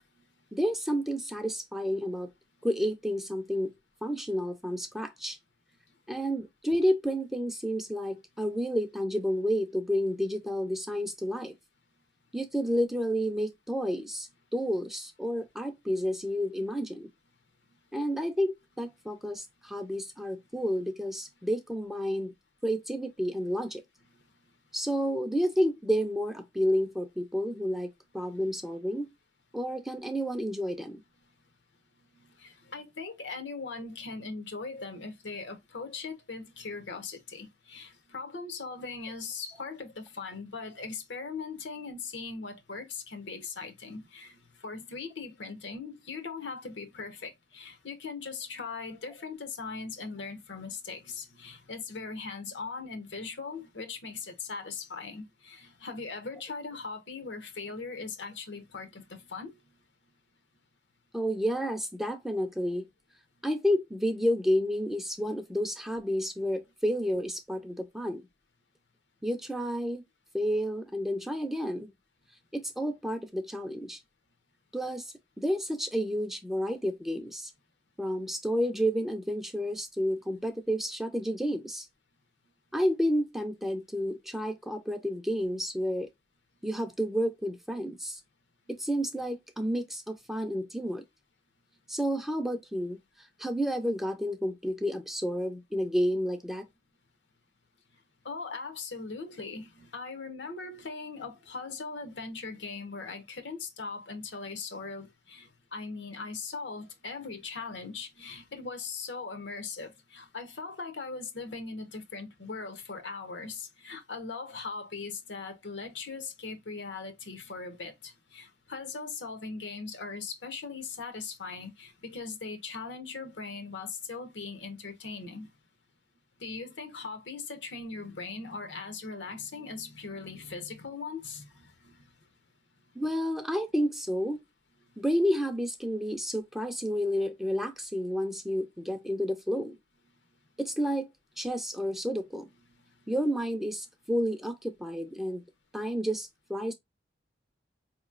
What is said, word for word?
There's something satisfying about creating something functional from scratch. And three D printing seems like a really tangible way to bring digital designs to life. You could literally make toys, tools, or art pieces you've imagined. And I think tech focused hobbies are cool because they combine creativity and logic. So, do you think they're more appealing for people who like problem solving, or can anyone enjoy them? I think anyone can enjoy them if they approach it with curiosity. Problem solving is part of the fun, but experimenting and seeing what works can be exciting. For three D printing, you don't have to be perfect. You can just try different designs and learn from mistakes. It's very hands on and visual, which makes it satisfying. Have you ever tried a hobby where failure is actually part of the fun? Oh, yes, definitely. I think video gaming is one of those hobbies where failure is part of the fun. You try, fail, and then try again. It's all part of the challenge. Plus, there's such a huge variety of games, from story driven adventures to competitive strategy games. I've been tempted to try cooperative games where you have to work with friends. It seems like a mix of fun and teamwork. So, how about you? Have you ever gotten completely absorbed in a game like that? Oh, absolutely. I remember playing a puzzle adventure game where I couldn't stop until I saw I mean, I solved every challenge. It was so immersive. I felt like I was living in a different world for hours. I love hobbies that let you escape reality for a bit. Puzzle solving games are especially satisfying because they challenge your brain while still being entertaining. Do you think hobbies that train your brain are as relaxing as purely physical ones? Well, I think so. Brainy hobbies can be surprisingly re- relaxing once you get into the flow. It's like chess or Sudoku. Your mind is fully occupied and time just flies.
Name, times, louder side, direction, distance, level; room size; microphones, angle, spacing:
voice 1, 0.5-2.3 2.6-3.7 4.0-5.4 6.1-11.5 12.3-17.1 17.9-22.3 22.6-23.8 24.7-29.1 29.5-31.0 61.1-62.9 63.4-68.2 69.2-70.0 70.3-71.9 72.5-74.0 74.7-77.5 78.0-81.9 82.7-86.1 86.6-88.2 88.7-91.0 91.9-96.7 133.0-134.4 135.0-139.8 140.6-141.1 141.4-142.5 143.1-145.4 145.7-146.7, equal, ahead, 0.3 m, -30 dB
voice 2, 32.2-59.5 98.2-125.5 126.4-132.0, left 4 dB, 80° left, 0.8 m, -40 dB
4.5 x 2.9 x 2.3 m
head